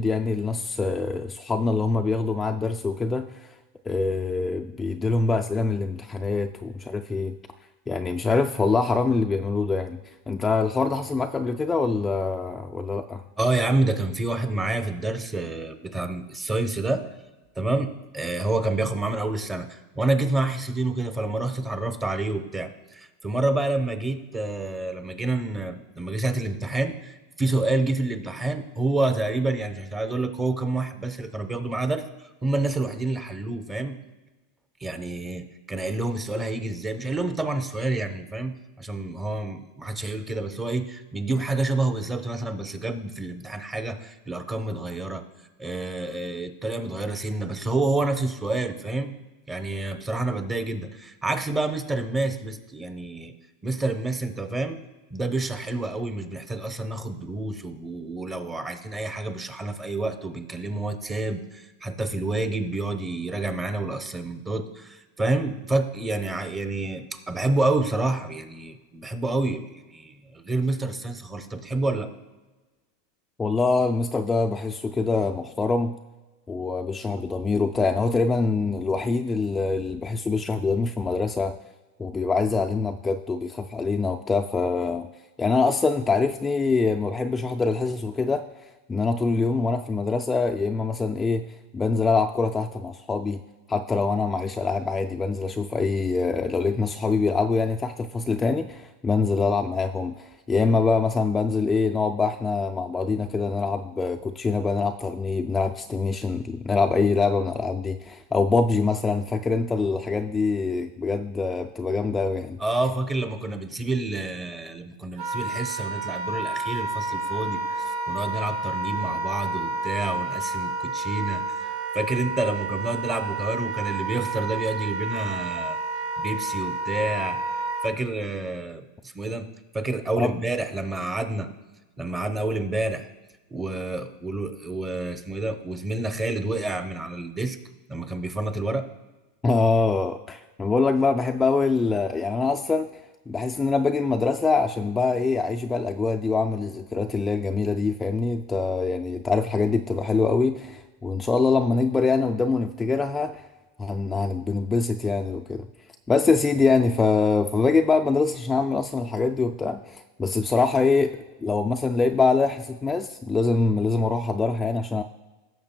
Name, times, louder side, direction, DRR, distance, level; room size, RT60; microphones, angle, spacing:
voice 1, 0.0-3.5 3.9-7.4 7.9-13.2 73.4-76.0 76.5-81.6 82.0-85.1 85.4-93.4 93.7-112.6 130.2-130.3 139.4-142.9 143.3-153.5 153.8-155.7 156.1-165.0, left 4 dB, 15° left, 4 dB, 0.3 m, -24 dB
voice 2, 13.4-17.1 17.6-34.0 34.8-45.2 45.6-49.1 49.5-53.3 53.6-54.8 55.1-72.1 112.6-125.8 126.2-127.4 127.8-129.5 129.7-131.5 132.0-133.1 133.5-137.6 137.9-138.9, right 2 dB, 15° right, 8 dB, 0.8 m, -28 dB
Wind instrument woodwind instrument, 115.1-127.9, right 3 dB, 65° right, 1.3 m, -30 dB
17.0 x 6.6 x 2.2 m, 1.2 s
supercardioid pair, 135°, 0 cm